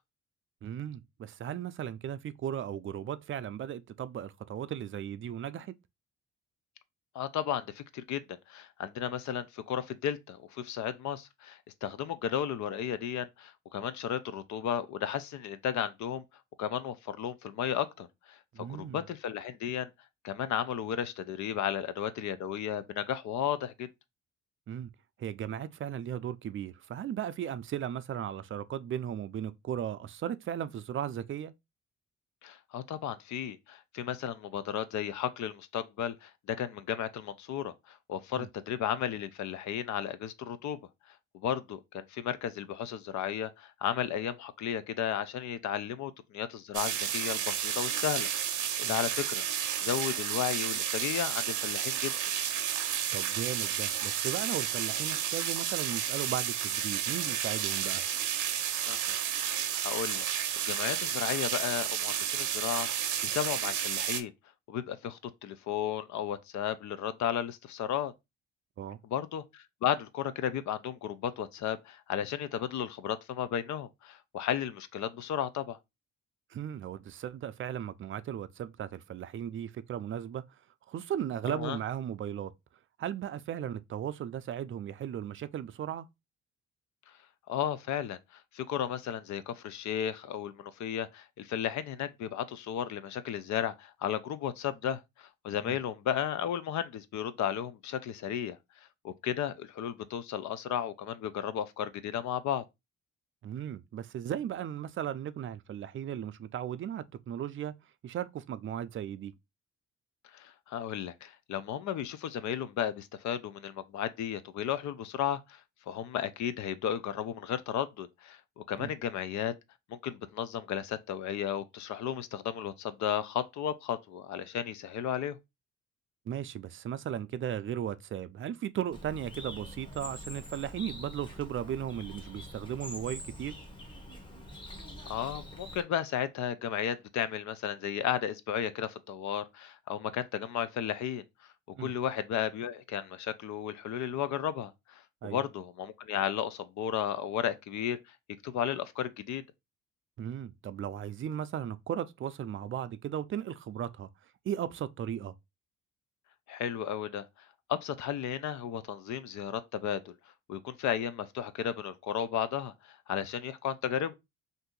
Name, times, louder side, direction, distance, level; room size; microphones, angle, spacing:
voice 1, 0.6-5.7 18.5-19.0 24.7-24.9 25.2-31.5 38.4-38.5 48.8-48.9 53.1-58.0 68.8-69.0 76.5-80.4 80.9-82.5 83.0-86.1 95.7-95.8 103.4-107.7 108.0-109.3 118.8-118.9 126.3-133.6 141.7-141.9 145.2-145.4 150.2-154.1 154.4-155.3, right 10 dB, 45° right, 0.4 m, -36 dB
voice 2, 7.1-8.2 8.5-16.2 16.6-19.9 20.2-23.9 32.4-40.8 41.3-49.4 49.8-52.1 58.9-59.1 59.4-60.3 60.7-63.0 63.3-64.3 64.7-68.1 69.0-75.8 81.5-81.8 87.5-98.6 99.0-102.6 110.3-115.6 115.9-119.5 119.9-125.4 135.1-141.2 141.8-148.0 148.4-149.4 156.5-157.3 157.7-160.1 160.5-164.1, left 9 dB, 70° left, 0.5 m, -34 dB
sound 1, 46.7-64.2, right 10 dB, 80° right, 0.7 m, -31 dB
Bird, 128.9-135.8, equal, 15° left, 1.0 m, -45 dB
2.7 x 2.6 x 3.7 m
cardioid pair, 90°, 30 cm